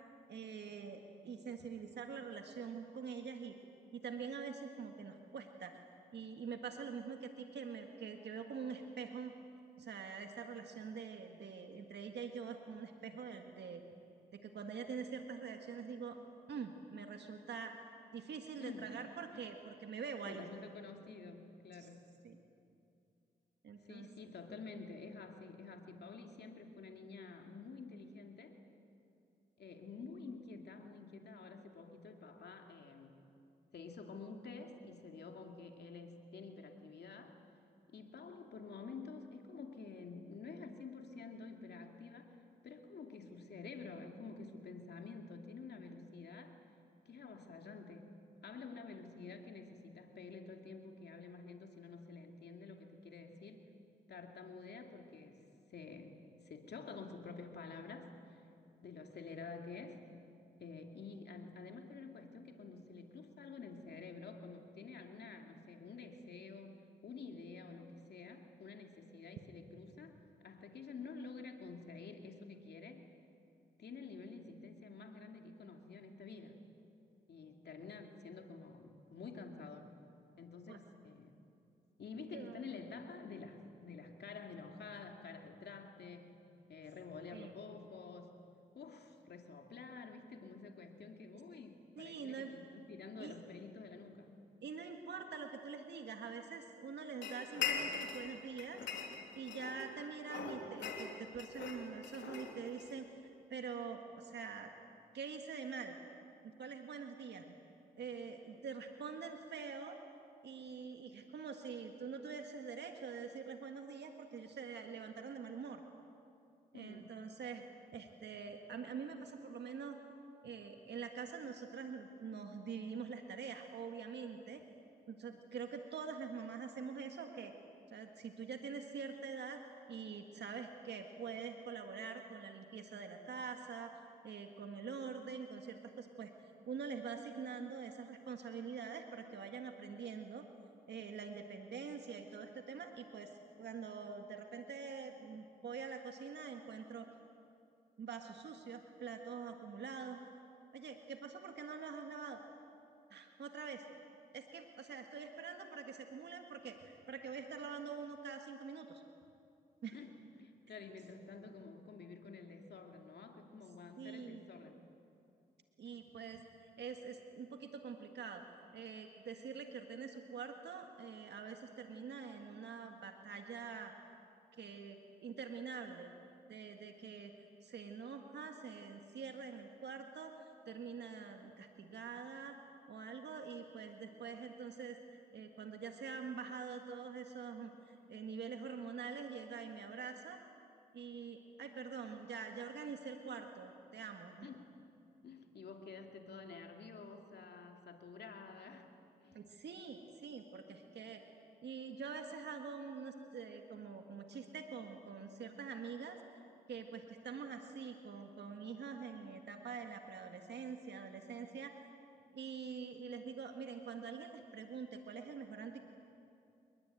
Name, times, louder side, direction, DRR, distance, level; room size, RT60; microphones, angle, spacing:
voice 1, 0.3-3.5 3.9-5.8 6.1-9.3 9.8-13.8 14.3-16.2 16.5-17.8 18.1-20.5 21.7-21.9 22.2-22.4 23.6-24.1 80.7-80.8 82.3-82.6 87.3-87.5 92.0-92.5 93.2-93.4 94.6-98.8 99.3-103.1 103.5-104.7 105.1-106.0 106.4-107.5 108.0-110.0 110.4-115.8 116.7-117.6 117.9-120.0 120.4-124.6 125.1-127.5 127.9-129.6 129.9-134.0 134.2-140.5 140.9-147.1 148.0-150.2 150.7-152.4 153.1-153.8 154.3-159.0 159.8-160.0 164.0-164.4 165.8-166.4 166.8-168.4 168.7-173.9 174.5-176.1 176.5-177.3 177.6-182.6 182.9-185.0 185.3-190.4 190.9-194.5 199.3-201.2 201.6-206.2 206.7-211.7 212.3-215.8, right 6 dB, 75° right, 5 dB, 1.8 m, -45 dB
voice 2, 18.6-18.9 19.3-19.5 20.3-22.0 23.8-28.6 29.6-33.2 33.7-37.4 37.9-42.4 42.6-46.6 47.0-48.1 48.4-53.6 54.1-55.4 55.7-56.2 56.4-58.5 58.8-60.0 60.6-66.7 67.0-70.1 70.4-73.0 73.8-76.6 77.3-79.9 80.4-81.3 82.0-86.4 86.7-88.4 88.7-94.3 116.7-117.2 159.9-164.8 194.4-194.7 195.2-198.9 199.2-199.4, left 4 dB, 70° left, 4 dB, 2.5 m, -50 dB
sound 1, 97.2-98.3 98.6-99.9 100.3-103.0, left 7 dB, 90° left, 3.2 m, -41 dB
27.5 x 21.0 x 9.2 m, 2.5 s
cardioid pair, 55°, 18 cm